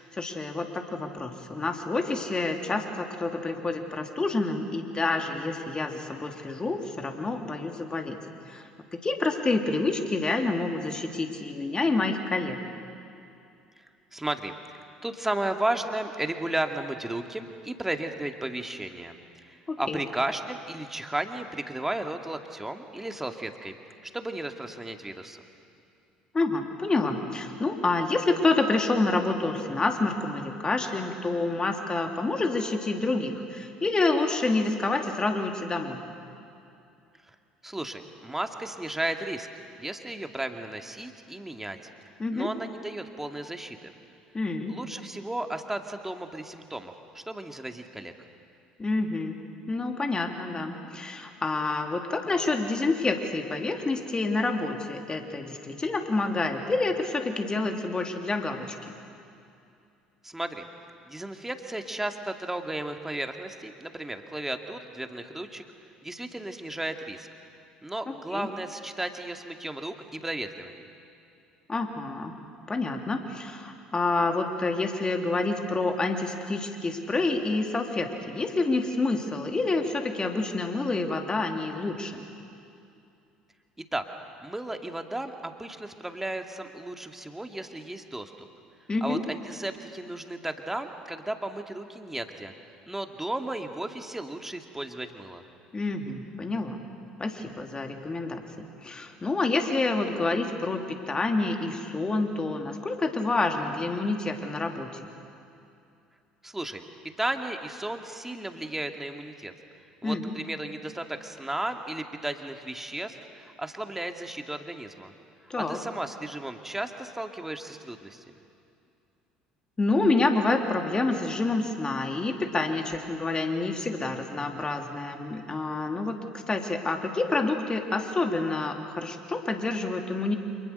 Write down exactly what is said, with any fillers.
Слушай, вот такой вопрос. У нас в офисе часто кто-то приходит простуженным, и даже если я за собой слежу, все равно боюсь заболеть. Вот какие простые привычки реально могут защитить и меня, и моих коллег? Смотри, тут самое важное– регулярно мыть руки и проветривать помещение. А при Окей. кашле или чихании прикрывай рот локтем или салфеткой, чтобы не распространять вирусы. Ага, поняла. Ну, а если кто-то пришел на работу с насморком или кашлем, то маска поможет защитить других? Или лучше не рисковать и сразу уйти домой? Слушай, маска снижает риск, если ее правильно носить и менять, но Угу. она не дает полной защиты. Лучше всего остаться дома при симптомах, чтобы не заразить коллег. Угу. Ну, понятно, да. А вот как насчет дезинфекции поверхностей на работе? Это действительно помогает или это все-таки делается больше для галочки? Смотри, дезинфекция часто трогаемых поверхностей, например, клавиатур, дверных ручек, действительно снижает риск. Но Окей. главное сочетать ее с мытьем рук и проветриванием. Ага, понятно. А вот э, если говорить про антисептические спреи и салфетки, есть ли в них смысл или все-таки обычное мыло и вода, они лучше? Итак, мыло и вода обычно справляются лучше всего, если есть доступ. А вот Угу. антисептики нужны тогда, когда помыть руки негде. Но дома и в офисе лучше использовать мыло. Угу. Поняла. Спасибо за рекомендации. Ну, а если вот говорить про питание и сон, то насколько это важно для иммунитета на работе? Слушай, питание и сон сильно влияют на иммунитет. Вот, к М. примеру, недостаток сна или питательных веществ ослабляет защиту организма. А ты Так. сама с режимом часто сталкиваешься с трудностями? Ну, у меня бывают проблемы с режимом сна, и питание, честно говоря, не всегда разнообразное. М, а, ну вот, кстати, а какие продукты особенно хорошо поддерживают иммунитет?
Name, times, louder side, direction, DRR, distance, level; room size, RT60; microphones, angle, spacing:
voice 1, 0.0-8.2 8.5-8.6 8.9-12.6 19.7-20.0 26.3-36.0 42.2-42.5 44.3-44.7 48.8-49.4 49.7-58.9 68.1-68.5 71.7-72.3 72.7-82.2 88.9-89.2 95.7-96.8 97.2-105.0 110.0-110.4 115.5-115.8 119.8-126.2 126.5-130.4, left 3 dB, 20° left, 4 dB, 3.2 m, -28 dB
voice 2, 14.1-14.8 15.0-23.8 24.0-25.4 37.6-39.5 39.8-41.8 42.3-43.9 44.7-48.1 60.2-60.7 61.1-65.6 66.0-67.3 67.8-70.8 83.8-84.1 84.4-88.3 89.0-92.5 92.9-95.4 106.4-106.8 107.2-109.5 110.0-115.1 115.6-118.3, right 1 dB, 10° right, 5 dB, 2.3 m, -34 dB
30.0 x 27.5 x 6.7 m, 2.6 s
figure-of-eight pair, 60°, 4 cm